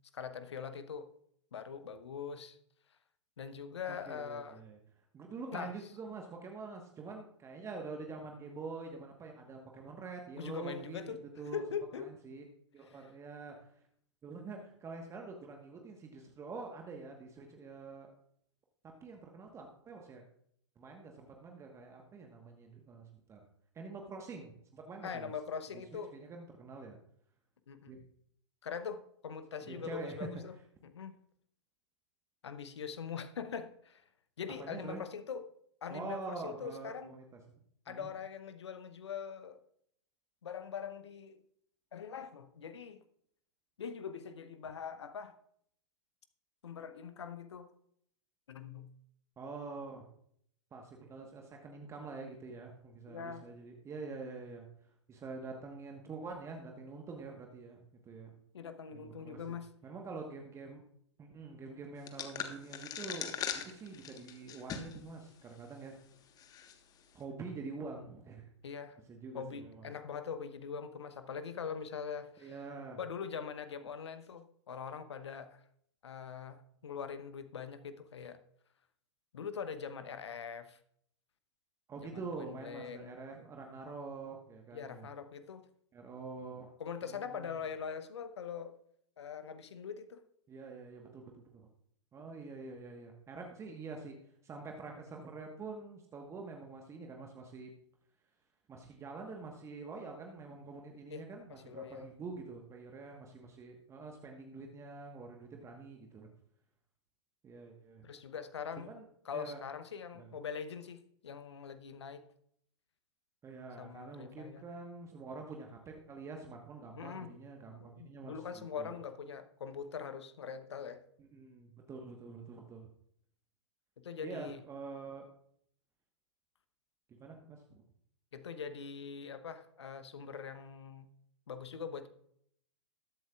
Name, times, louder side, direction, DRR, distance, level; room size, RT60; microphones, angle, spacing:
voice 1, 0.1-1.1 1.5-2.6 3.4-4.6 5.5-5.7 10.4-11.2 11.5-12.1 12.9-13.0 25.0-26.2 27.7-27.9 28.6-30.5 30.8-31.2 32.4-34.0 34.4-35.4 35.8-37.1 37.9-39.6 40.4-41.4 41.9-43.0 43.8-45.4 46.6-47.7 48.5-48.9 53.1-53.5 58.5-59.7 68.6-69.0 69.3-72.5 73.0-75.6 76.0-78.4 79.3-80.8 82.0-83.2 84.7-85.7 86.8-88.8 89.2-90.2 101.1-102.1 108.0-108.9 109.2-112.2 113.8-114.6 117.0-117.3 117.8-121.0 124.0-124.6 128.3-131.1 131.5-132.1, left 6 dB, 65° left, 11 dB, 0.9 m, -42 dB
voice 2, 4.1-4.8 5.1-11.6 11.9-12.5 12.7-13.6 14.2-18.1 18.8-20.2 20.8-23.4 23.7-25.3 26.1-27.0 27.9-28.0 29.6-30.3 34.5-35.0 35.9-37.2 37.9-38.1 49.4-50.1 50.7-54.7 55.1-58.4 58.9-59.6 59.8-60.8 61.2-65.9 67.1-68.5 69.1-69.9 72.4-73.0 81.9-85.1 85.9-86.7 87.0-87.5 90.5-91.7 92.1-94.1 94.4-97.7 98.7-106.3 107.4-108.0 108.8-109.0 109.3-109.6 110.1-110.3 113.4-118.9 121.2-122.9 124.2-125.2 127.1-127.9, right 4 dB, 20° right, 2 dB, 1.3 m, -46 dB
weird-smallplastic, 62.1-65.0 65.5-65.6 66.4-66.7, left 8 dB, 25° left, 1.3 m, -40 dB
20.5 x 7.9 x 2.4 m, 0.68 s
figure-of-eight pair, 105°, 15 cm